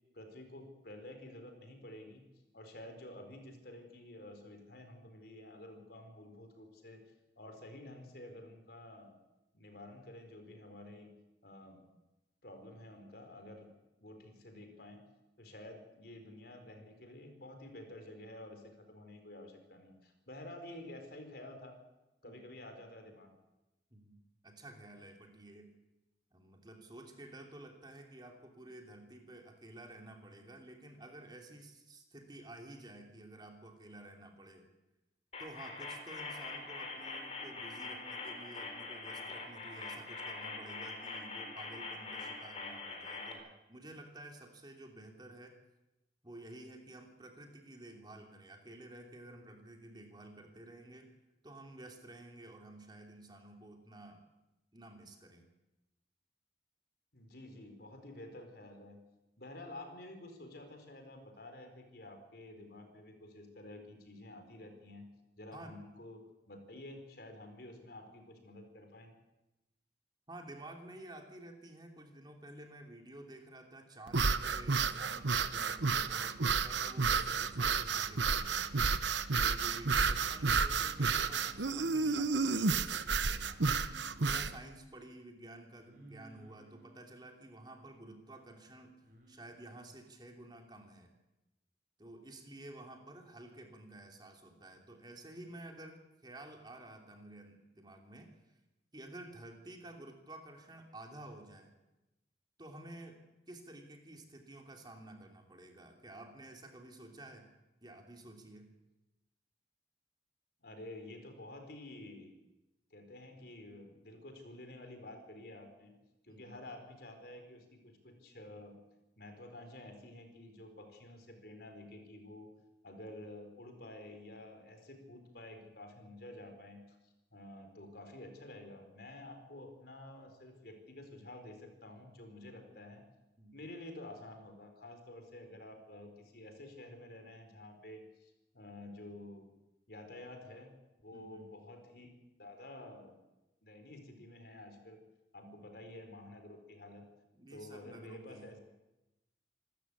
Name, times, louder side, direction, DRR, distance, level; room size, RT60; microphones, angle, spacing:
voice 1, 0.1-2.2 2.5-7.0 7.4-9.1 9.5-11.1 11.4-11.8 12.4-13.7 14.0-15.0 15.4-21.8 22.2-23.3 57.1-59.0 59.4-65.1 65.4-69.1 110.6-112.3 112.9-116.0 116.2-118.8 119.2-122.5 122.8-133.0 133.5-139.5 139.9-140.7 141.0-142.1 142.4-143.2 143.6-145.0 145.3-147.1 147.5-148.6, left 1 dB, 60° left, 6 dB, 4.3 m, -50 dB
voice 2, 24.4-25.7 26.3-34.7 35.4-43.4 43.7-45.6 46.2-51.1 51.4-54.2 54.7-55.5 65.5-65.8 70.3-78.9 79.4-83.7 84.2-88.9 89.3-91.1 92.0-98.3 98.9-101.7 102.6-103.2 103.5-107.5 107.8-108.7 116.3-116.6 133.4-133.6 141.1-141.5 145.4-145.6 147.3-148.6, right 1 dB, 25° right, 3 dB, 3.1 m, -52 dB
sound 1, 35.3-43.3, left 3 dB, 35° left, 4.2 m, -43 dB
sound 2, 74.1-84.5, right 5 dB, 90° right, 1.0 m, -31 dB
Singing, 83.7-84.9 85.8-87.1 89.0-89.4, equal, 50° right, 5.7 m, -60 dB
27.0 x 13.5 x 8.5 m, 0.97 s
head